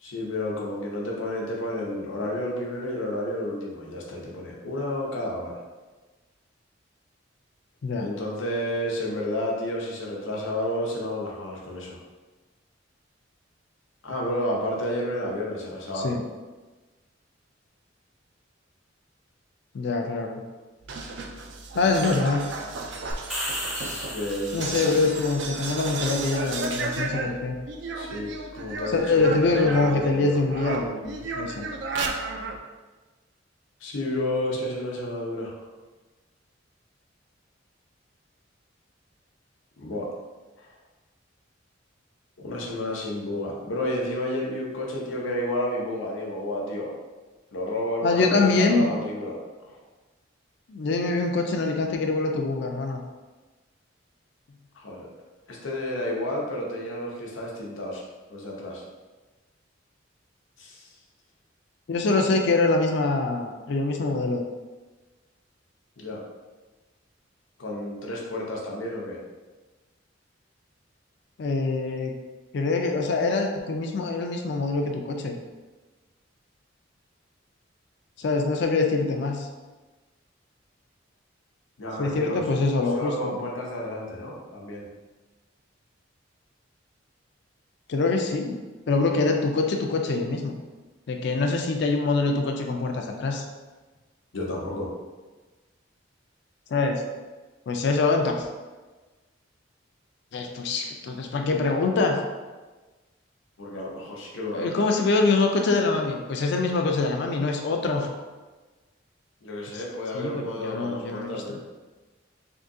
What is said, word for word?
Sí, pero como que no te pone, te ponen horario el primero y el horario el último, y ya está, y te pone una cada hora. Ya. Entonces, en verdad, tío, si se retrasa algo, se van las manos con eso. Ah, bueno, aparte ayer no era viernes, era sábado. Sí. Ya, claro. Ah, es verdad. Eh, No sé, pero como se me da mucha rabia la sensación. Sí, como O sea, te yo te veo como que te lías de un día. No sé. Sí, luego es que es una salvadura. Buah. Una semana sin buga. Bro, y encima ayer vi un coche, tío, que era igual a mi buga. Digo, buah, tío. Lo robo. Ah, yo también. Yo vi un coche en Alicante que era igual a tu buga, hermano. Joder. Este era igual, pero tenía los cristales tintados, los de atrás. Yo solo sé que era la misma, el mismo modelo. Ya. ¿Con tres puertas también o qué? Eh, creo que, o sea, era el mismo, era el mismo modelo que tu coche. ¿Sabes? No sabría decirte más. Ya, si es cierto, los, pues eso. Solo con puertas de adelante, ¿no? También. Creo que sí. Pero creo que era tu coche, tu coche el mismo. De que no sé si te hay un modelo de tu coche con puertas atrás. Yo tampoco. ¿Sabes? Pues eso, entonces. Pues, entonces, ¿para qué preguntas? Porque a lo mejor sí que lo... ¿Cómo se ve el mismo coche de la mami? Pues es el mismo coche de la mami, no es otro. Yo qué sé, puede sí, haber un modelo con dos puertas.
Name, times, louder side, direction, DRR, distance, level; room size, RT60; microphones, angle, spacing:
voice 1, 0.0-5.6 8.0-12.0 14.0-16.1 23.9-25.0 28.0-30.4 33.8-35.7 39.8-40.1 40.6-40.7 42.4-46.9 47.5-49.4 49.6-49.8 54.7-55.1 55.5-58.0 58.3-58.8 60.6-60.9 66.0-66.2 67.6-69.2 81.8-82.4 82.9-84.9 94.3-94.9 103.6-104.7 109.4-111.6, left 1 dB, 90° left, -2 dB, 0.7 m, -31 dB
voice 2, 19.7-20.4 21.7-22.5 24.5-27.6 28.9-31.7 48.0-48.9 50.7-53.0 61.9-64.4 71.4-72.1 72.5-75.4 78.2-79.5 82.0-83.4 87.9-88.6 88.9-90.5 91.1-93.5 96.7-97.0 97.7-98.5 100.3-102.2 104.5-108.1 109.7-109.8 110.1-111.4, left 3 dB, 60° left, 3 dB, 0.4 m, -24 dB
sound 1, 20.8-30.2 30.5-32.6, right 3 dB, 65° right, 0.4 m, -33 dB
sound 2, 23.1-25.0, equal, ahead, 0.5 m, -33 dB
3.6 x 2.6 x 2.6 m, 1.2 s
head